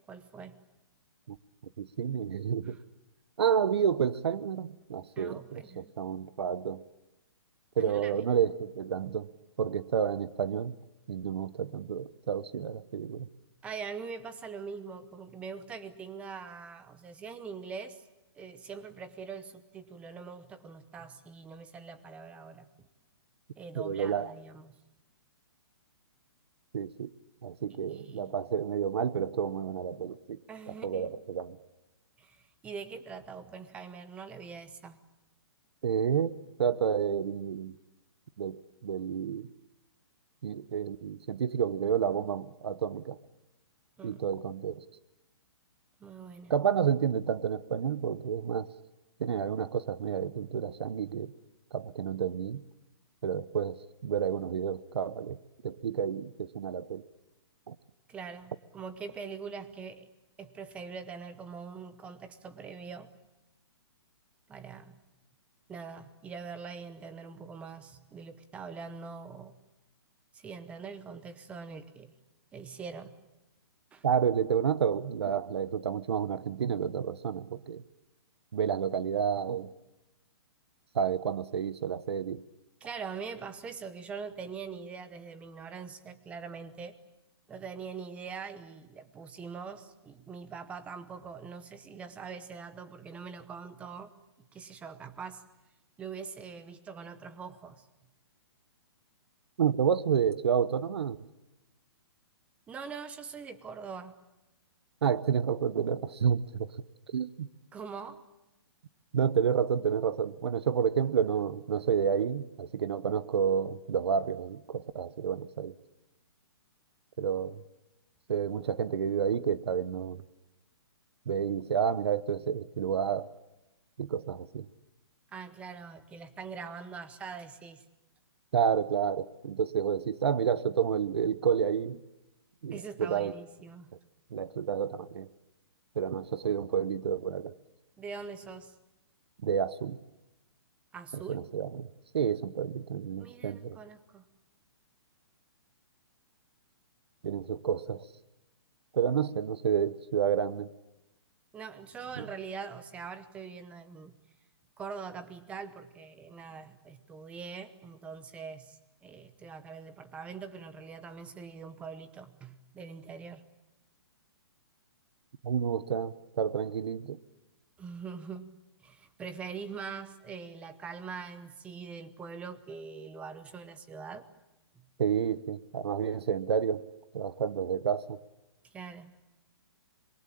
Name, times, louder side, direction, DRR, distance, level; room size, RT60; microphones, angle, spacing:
voice 1, 0.1-0.6 2.6-2.8 5.2-5.9 7.8-8.2 13.6-18.1 18.4-22.7 23.6-24.8 27.7-28.3 30.5-31.1 32.2-35.0 44.0-44.2 46.0-46.5 58.1-60.1 60.4-63.1 64.5-65.0 65.7-69.6 70.3-72.1 72.5-73.2 73.9-74.0 82.8-87.0 87.5-94.1 94.5-95.4 96.0-97.9 102.7-104.2 107.7-108.2 125.3-127.9 132.7-134.0 138.0-138.8 140.9-141.4 143.2-144.3 151.5-154.1 154.8-163.5 167.8-168.5 168.8-174.3 174.7-174.9 178.6-179.1, right 5 dB, 10° right, 12 dB, 0.9 m, -43 dB
voice 2, 1.8-2.8 3.4-6.8 7.8-9.3 9.6-10.8 11.1-13.3 23.7-24.3 26.7-27.1 27.4-30.4 30.8-31.6 35.8-36.3 36.6-37.7 38.4-39.5 40.4-43.2 44.0-44.8 46.5-48.7 49.2-51.3 51.7-52.6 53.2-53.8 54.0-55.4 55.6-57.0 57.7-57.8 74.0-77.8 78.5-79.7 80.9-82.4 99.6-101.2 105.0-106.7 107.1-107.5 109.1-115.7 117.2-117.6 118.3-120.2 121.3-123.3 124.0-124.7 128.5-132.0 132.6-133.3 134.3-135.3 136.0-137.5 139.4-140.0 141.1-141.9 142.1-143.8 147.2-148.0 148.9-150.7 152.2-152.3 165.4-167.2 175.0-176.8 177.1-178.2, right 7 dB, 70° right, 16 dB, 1.0 m, -30 dB
26.0 x 22.5 x 8.6 m, 0.96 s
hypercardioid pair, 165°, 14 cm